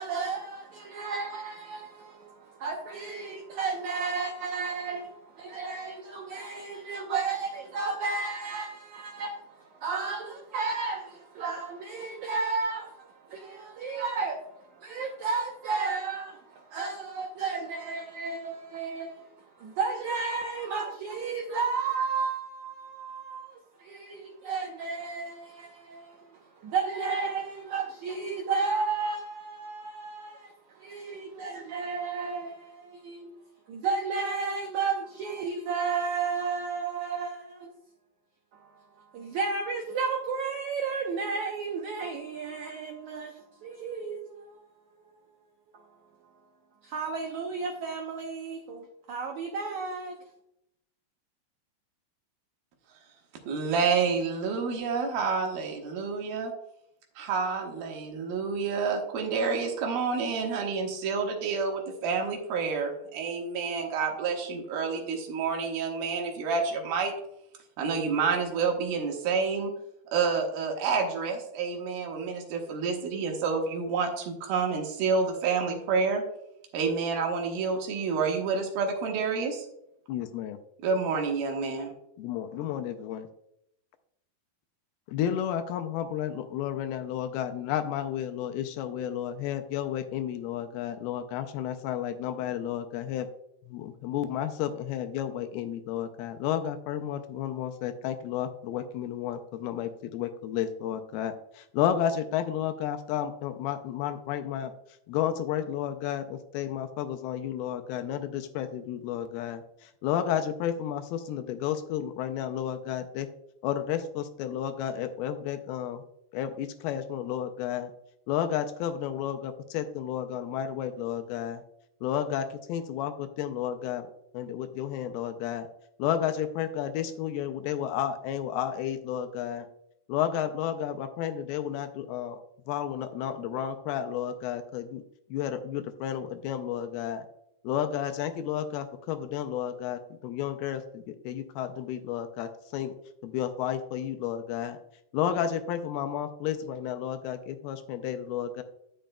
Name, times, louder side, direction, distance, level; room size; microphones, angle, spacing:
voice 1, 0.0-33.3 33.7-37.7 38.5-44.7 45.7-45.9 46.8-50.1, right 4 dB, 90° right, 1.6 m, -33 dB
voice 2, 53.5-56.5 57.2-67.1 67.8-69.7 70.1-76.2 76.7-79.7 80.8-81.9, right 5 dB, 70° right, 2.9 m, -29 dB
voice 3, 80.1-80.6 82.2-83.3 85.1-93.3 93.7-104.7 105.1-113.3 113.6-116.0 116.3-117.9 118.3-121.6 122.0-124.1 124.3-125.7 126.0-129.7 130.1-132.4 132.7-135.0 135.3-137.3 137.6-143.0 143.2-144.8 145.1-148.6, left 10 dB, 80° left, 2.4 m, -32 dB
10.0 x 8.6 x 2.2 m
omnidirectional pair, 4.6 m